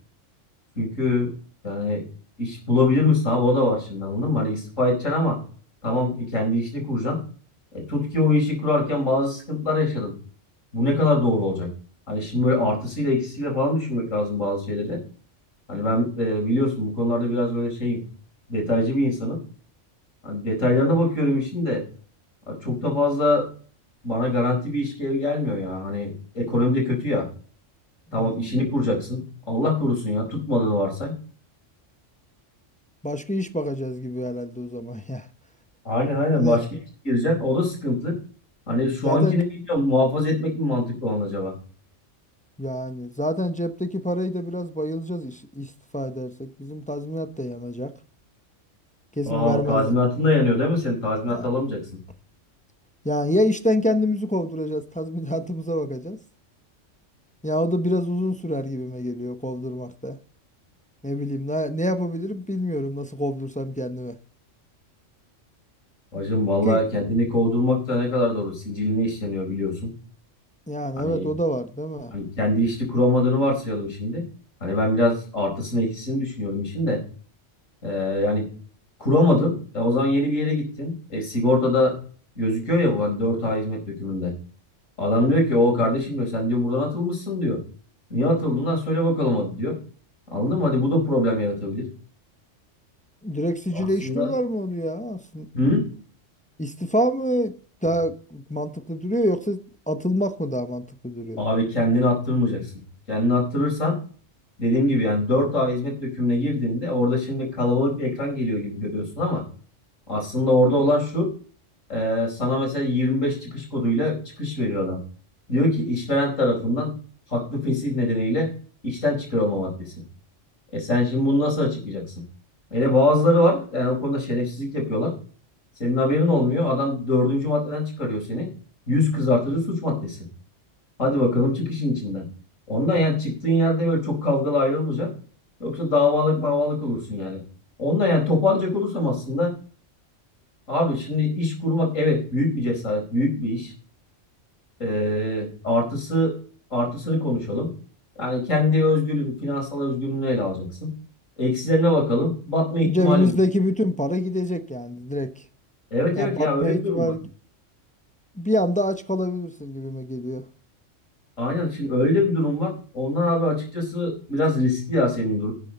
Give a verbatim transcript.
Çünkü yani iş bulabilir misin abi, o da var şimdi, anladın mı? Hani istifa edeceksin ama tamam, kendi işini kuracaksın. E, tut ki o işi kurarken bazı sıkıntılar yaşadın. Bu ne kadar doğru olacak? Hani şimdi böyle artısıyla eksisiyle falan düşünmek lazım bazı şeyleri. Hani ben e, biliyorsun bu konularda biraz böyle şey, detaycı bir insanım. Hani detaylarına bakıyorum işin de hani çok da fazla bana garanti bir iş gel- gelmiyor ya. Hani ekonomi de kötü ya. Tamam, işini kuracaksın. Allah korusun ya, tutmadığını varsay. Başka iş bakacağız gibi herhalde o zaman ya. Aynen aynen, Ne? başka iş gireceksin. O da sıkıntı. Hani şu anki de Zaten bilmiyorum, muhafaza etmek mi mantıklı olan acaba? yani zaten cepteki parayı da biraz bayılacağız iş, istifa edersek. Bizim tazminat da yanacak. Kesin Aa, vermezler. tazminatın da yanıyor değil mi senin? Tazminat Ha. alamayacaksın. Yani ya işten kendimizi kovduracağız, tazminatımıza bakacağız. Ya o da biraz uzun sürer gibime geliyor kovdurmakta. Ne bileyim ne, ne yapabilirim bilmiyorum nasıl kovdursam kendimi. Hacım Ki vallahi kendini kovdurmak da ne kadar doğru. Siciline işleniyor biliyorsun. yani evet Hani, o da var değil mi? hani kendi işte kuramadığını varsayalım şimdi. Hani ben biraz artısını eksisini düşünüyorum işin de. Ee, yani kuramadın. E, o zaman yeni bir yere gittin. E, sigortada gözüküyor ya bu, hani dört ay hizmet dökümünde. Adam diyor ki o kardeşim diyor, sen diyor buradan atılmışsın diyor. Niye atıldın lan, söyle bakalım hadi diyor. Anladın mı? Hadi bu da problem yaratabilir. Direkt sicile işliyorlar Aslında mı onu ya aslında? hı? İstifa mı daha mantıklı duruyor yoksa atılmak mı daha mantıklı duruyor? Abi kendini attırmayacaksın. Kendini attırırsan dediğim gibi yani dört A hizmet dökümüne girdiğinde orada şimdi kalabalık bir ekran geliyor gibi görüyorsun ama aslında orada olan şu, e, sana mesela yirmi beş çıkış koduyla çıkış veriyor adam. Diyor ki işveren tarafından haklı fesih nedeniyle işten çıkarılma maddesi. E sen şimdi bunu nasıl açıklayacaksın? Hele bazıları var yani o konuda şerefsizlik yapıyorlar. Senin haberin olmuyor. Adam dördüncü maddeden çıkarıyor seni. Yüz kızartıcı suç maddesi. Hadi bakalım çık işin içinden. Ondan yani çıktığın yerde böyle çok kavgalı ayrılmayacak. Yoksa davalık davalık olursun yani. Ondan yani toparlayacak olursam aslında abi, şimdi iş kurmak evet büyük bir cesaret, büyük bir iş. Ee, artısı artısını konuşalım. Yani kendi özgürlüğün, finansal özgürlüğünü ele alacaksın. Eksilerine bakalım. Batma ihtimali. Cebimizdeki bütün para gidecek yani direkt. Evet Ya evet, ya batma öyle bir durum var. ihtimal bir anda aç kalabilirsin gibime geliyor. Aynen, şimdi öyle bir durum var. Ondan abi açıkçası biraz riskli ya senin durum.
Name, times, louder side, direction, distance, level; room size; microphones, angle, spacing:
voice 1, 0.8-1.3 1.6-2.0 2.4-5.4 5.8-7.2 7.7-10.1 10.7-11.7 12.1-15.0 15.7-18.0 18.5-19.4 20.2-21.8 22.5-23.5 24.0-27.3 28.1-31.2 35.8-36.6 37.0-38.2 38.7-41.6 49.3-51.8 66.1-69.9 71.0-71.3 72.1-74.2 74.6-77.0 77.8-78.5 79.0-82.0 82.3-84.3 85.0-87.6 88.1-89.8 90.3-91.9 93.7-94.3 95.5-95.8 101.4-102.8 103.1-104.0 104.6-109.4 110.1-111.3 111.9-115.0 115.5-116.9 117.3-118.5 118.8-119.9 120.7-122.0 122.7-125.1 125.8-128.5 128.9-130.2 131.0-132.2 132.7-135.1 135.6-137.4 137.8-139.5 140.7-143.7 144.8-146.4 146.7-147.7 148.2-150.9 151.4-153.3 155.9-157.1 161.4-165.5, left 1 dB, 80° left, 5.0 m, -23 dB
voice 2, 28.1-28.5 33.0-35.3 36.3-36.6 39.0-39.4 42.6-47.9 49.2-49.9 51.3-51.5 53.0-56.2 57.4-60.2 61.0-64.1 66.6-66.8 70.7-72.1 93.2-95.5 96.6-97.5 97.8-99.6 99.9-101.4 152.9-155.4 156.1-157.2 158.3-160.4, equal, 10° left, 0.7 m, -26 dB
11.0 x 9.1 x 4.2 m
omnidirectional pair, 1.3 m